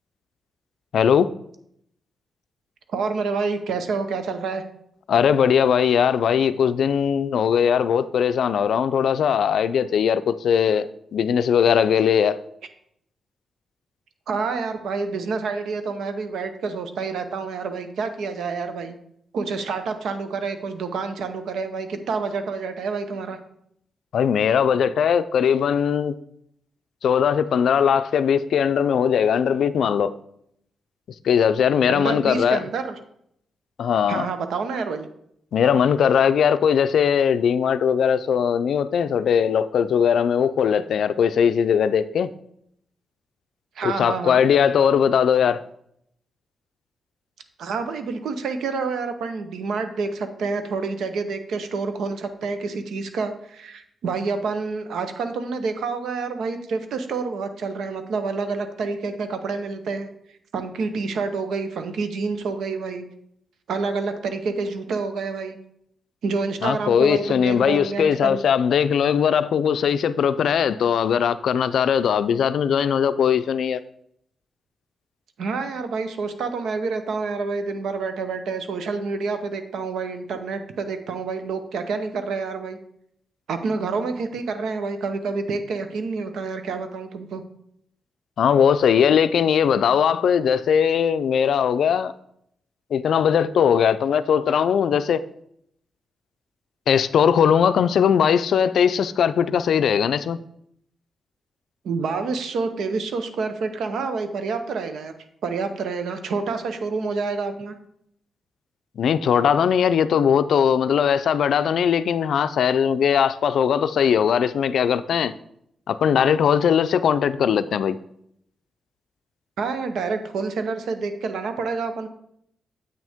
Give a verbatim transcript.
Hello. और मेरे भाई कैसे हो, क्या चल रहा है? अरे बढ़िया भाई, यार भाई कुछ दिन हो गए यार, बहुत परेशान हो रहा हूँ। थोड़ा सा आइडिया चाहिए यार कुछ से बिजनेस वगैरह के लिए यार। हाँ यार भाई, बिजनेस आइडिया तो मैं भी बैठ के सोचता ही रहता हूँ यार भाई, क्या किया जाए यार भाई। कुछ स्टार्टअप चालू करे, कुछ दुकान चालू करे भाई। कितना बजट बजट है भाई तुम्हारा? भाई मेरा बजट है करीबन चौदह से पंद्रह लाख से बीस के अंडर में हो जाएगा, अंडर बीस मान लो। इसके हिसाब से यार मेरा अंडर मन कर बीस रहा के है। अंदर? हाँ हाँ, हाँ। बताओ ना यार भाई। मेरा मन कर रहा है कि यार कोई जैसे डी मार्ट वगैरह सो नहीं होते हैं छोटे लोकल्स वगैरह में, वो खोल लेते हैं यार, कोई सही सी जगह देख के। हाँ कुछ हाँ आपको हाँ। आइडिया है तो और बता दो यार। हाँ भाई, बिल्कुल सही कह रहे हो यार। अपन डीमार्ट देख सकते हैं, थोड़ी जगह देख के स्टोर खोल सकते हैं किसी चीज का। भाई अपन आजकल तुमने देखा होगा यार भाई, थ्रिफ्ट स्टोर बहुत चल रहे हैं। मतलब अलग अलग तरीके के कपड़े मिलते हैं। फंकी टी शर्ट हो गई, फंकी जीन्स हो गई भाई, अलग अलग तरीके के जूते हो गए भाई, जो हाँ इंस्टाग्राम पे कोई भाई तुम सुनिए देख रहे भाई, होगे उसके हिसाब आजकल। से आप देख लो एक बार, आपको कुछ सही से प्रेफर है तो अगर आप करना चाह रहे हो तो आप भी साथ में ज्वाइन हो जाओ, कोई इशू नहीं है। हाँ यार भाई, सोचता तो मैं भी रहता हूँ यार भाई, दिन भर बैठे बैठे सोशल मीडिया पे देखता हूँ भाई, इंटरनेट पे देखता हूँ भाई, लोग क्या क्या नहीं कर रहे हैं यार भाई। अपने घरों में खेती कर रहे हैं भाई, कभी कभी देख के यकीन नहीं होता यार, क्या बताऊँ तुमको। हाँ वो सही है, लेकिन ये बताओ आप, जैसे मेरा हो गया, इतना बजट तो हो गया, तो मैं सोच रहा हूँ जैसे स्टोर खोलूंगा कम से कम बाईस सौ या तेईस सौ स्क्वायर फीट का, सही रहेगा ना इसमें? बाईस सौ तेईस सौ स्क्वायर फीट का? हाँ भाई, पर्याप्त रहेगा यार, पर्याप्त रहेगा। छोटा सा शोरूम हो जाएगा अपना। नहीं छोटा तो नहीं यार, ये तो बहुत तो, मतलब ऐसा बड़ा तो नहीं, लेकिन हाँ शहर के आसपास होगा तो सही होगा। और इसमें क्या करते हैं, अपन डायरेक्ट होलसेलर से कांटेक्ट कर लेते हैं भाई। हाँ यार, डायरेक्ट होलसेलर से देख के लाना पड़ेगा अपन।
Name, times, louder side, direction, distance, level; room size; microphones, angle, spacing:
voice 1, 0.9-1.3 5.1-12.4 24.1-26.1 27.0-30.1 31.2-32.6 33.8-34.3 35.5-42.3 43.8-45.6 66.6-73.8 88.4-92.1 92.9-95.2 96.9-100.4 109.0-115.3 115.9-118.0, left 7 dB, 70° left, 0.4 m, -20 dB
voice 2, 2.9-4.6 14.3-19.0 19.3-23.4 31.9-33.0 34.1-35.1 43.8-44.4 47.6-60.1 60.5-63.0 63.7-65.6 66.2-68.4 75.4-82.8 83.5-87.4 101.8-105.1 105.4-107.7 119.6-122.1, right 4 dB, 80° right, 0.8 m, -28 dB
8.2 x 6.3 x 3.5 m
cardioid pair, 115°, 0 cm